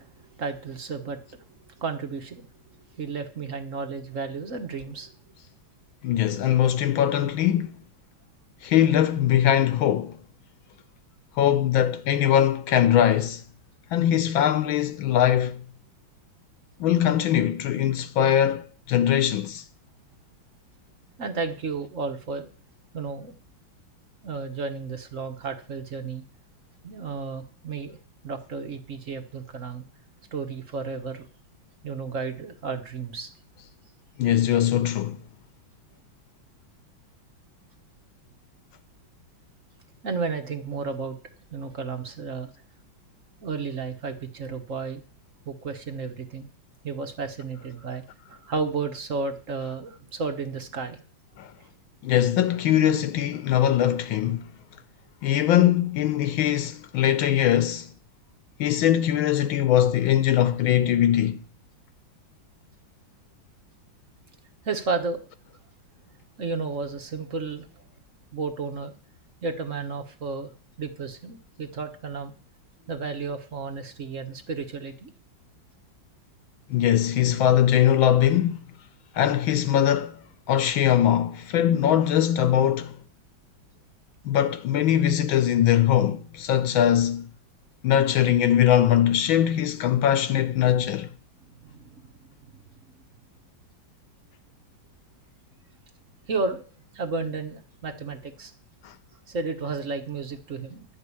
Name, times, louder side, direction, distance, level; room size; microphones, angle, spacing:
voice 1, 0.4-1.2 1.8-2.5 3.0-5.1 21.2-22.5 22.9-23.4 24.2-26.2 26.8-28.0 28.2-29.8 30.3-31.3 31.8-33.3 40.0-41.2 41.5-42.5 43.4-45.0 45.4-46.5 46.8-48.0 48.3-51.0 64.6-65.2 66.4-67.7 68.3-68.9 69.4-70.5 70.8-72.3 72.9-75.1 91.7-91.9 96.3-96.6 96.9-98.5 99.3-100.9, right 4 dB, 45° right, 1.4 m, -32 dB
voice 2, 6.0-7.8 8.6-10.2 11.4-13.4 13.9-15.6 16.8-19.6 34.2-35.2 51.4-51.5 52.0-54.5 55.2-57.9 58.6-61.4 76.7-78.7 79.1-80.2 80.5-83.0 84.2-87.3 87.8-91.1 98.8-98.9, left 11 dB, 75° left, 1.5 m, -21 dB
12.0 x 5.4 x 8.5 m
omnidirectional pair, 2.2 m